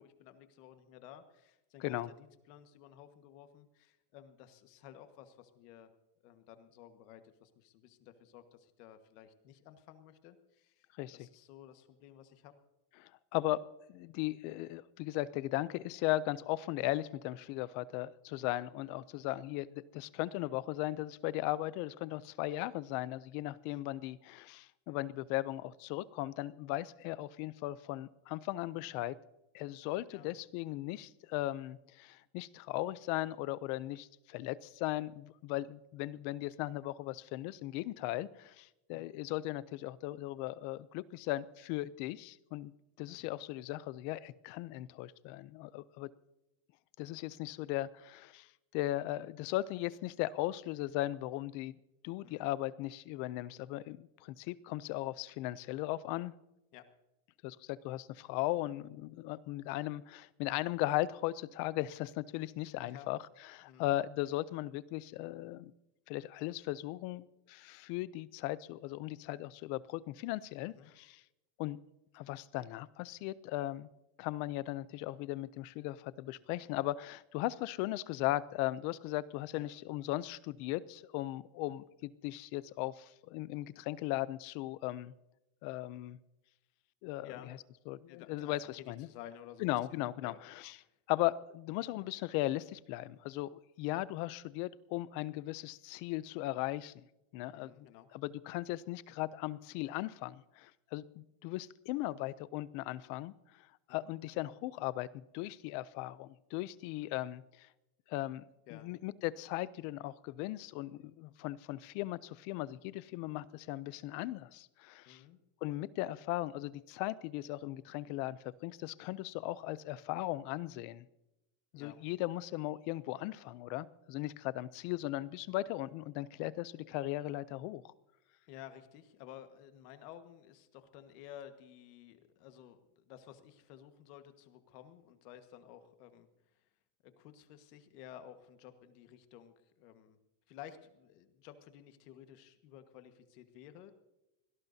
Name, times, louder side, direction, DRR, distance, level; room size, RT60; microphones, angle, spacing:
voice 1, 0.0-5.9 6.2-10.8 11.1-12.5 23.7-23.9 30.1-30.3 38.9-39.1 43.1-43.3 52.2-52.5 56.7-56.8 62.8-63.1 63.6-63.9 70.7-70.9 79.5-79.7 87.2-87.5 88.1-90.4 97.5-98.1 103.9-104.1 108.7-108.9 115.1-115.4 121.7-122.0 128.5-136.3 137.0-140.2 140.5-143.9, left 11 dB, 85° left, 8 dB, 1.6 m, -54 dB
voice 2, 1.8-2.1 11.0-11.3 13.0-13.6 13.9-29.1 29.5-46.1 47.0-48.5 48.7-51.7 52.0-56.3 57.4-65.7 66.1-71.2 71.6-71.8 72.1-73.9 74.2-85.1 85.6-86.2 87.0-87.6 87.9-89.1 89.6-90.8 91.1-93.5 93.8-97.0 97.3-97.7 98.1-103.3 103.9-107.4 108.1-108.4 108.7-115.2 115.6-121.0 121.7-127.9, left 16 dB, 45° left, 18 dB, 0.5 m, -37 dB
25.0 x 17.5 x 2.7 m, 0.92 s
cardioid pair, 180°, 46 cm